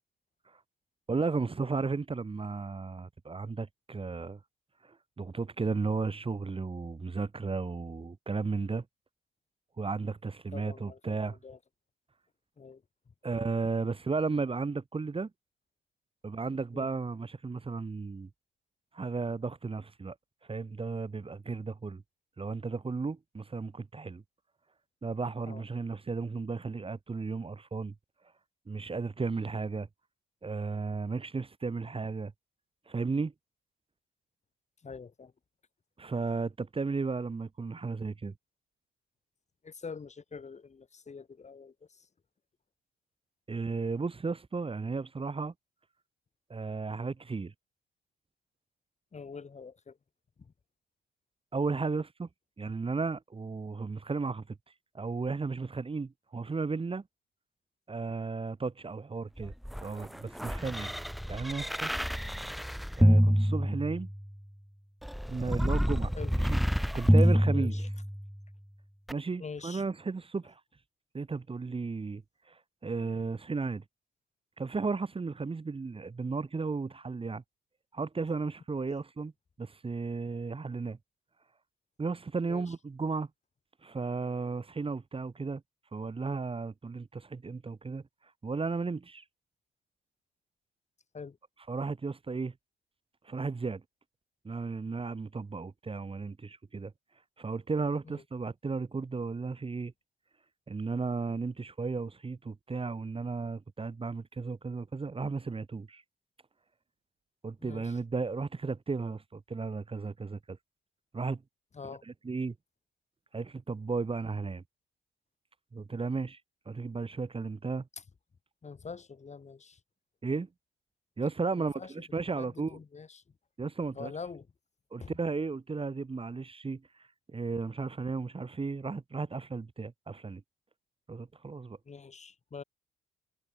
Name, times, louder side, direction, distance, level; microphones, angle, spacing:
voice 1, 1.1-4.4 4.8-8.8 9.8-11.4 13.2-15.3 16.2-18.3 18.9-20.2 20.5-22.0 22.4-24.2 25.0-27.9 28.7-29.9 30.4-32.3 32.9-33.3 36.0-38.3 43.5-45.5 46.5-47.5 51.5-52.3 52.6-54.6 54.9-57.0 57.9-59.5 59.8-60.9 61.3-61.9 63.0-64.1 65.3-66.1 66.5-66.6 66.9-67.7 69.1-70.6 71.1-72.2 72.5-73.8 74.6-77.4 77.9-79.3 79.6-81.0 82.0-83.3 83.8-85.6 85.9-88.0 88.4-89.2 91.7-92.5 93.2-93.8 94.4-96.9 97.4-99.9 100.7-106.0 107.4-110.6 111.1-111.4 111.9-112.0 112.2-112.5 113.3-114.6 115.7-116.4 116.7-117.9 120.2-120.5 121.2-122.8 123.6-124.1 124.9-130.4 131.1-131.8, right 4 dB, 25° right, 2.8 m, -34 dB
voice 2, 10.5-11.6 12.6-12.8 16.7-16.9 25.5-25.6 34.8-35.3 39.6-42.1 49.1-50.0 50.4-50.5 66.2-66.3 67.5-67.9 69.4-69.8 82.5-82.7 91.1-91.4 98.1-98.2 107.6-108.0 111.7-112.0 118.0-118.1 118.6-119.8 121.6-121.9 122.3-123.2 123.9-124.5 125.0-125.1 131.9-132.6, left 5 dB, 35° left, 4.1 m, -45 dB
sound 1, 59.4-64.3 65.0-68.3 69.1-69.2, equal, ahead, 0.7 m, -27 dB
cardioid pair, 90°, 20 cm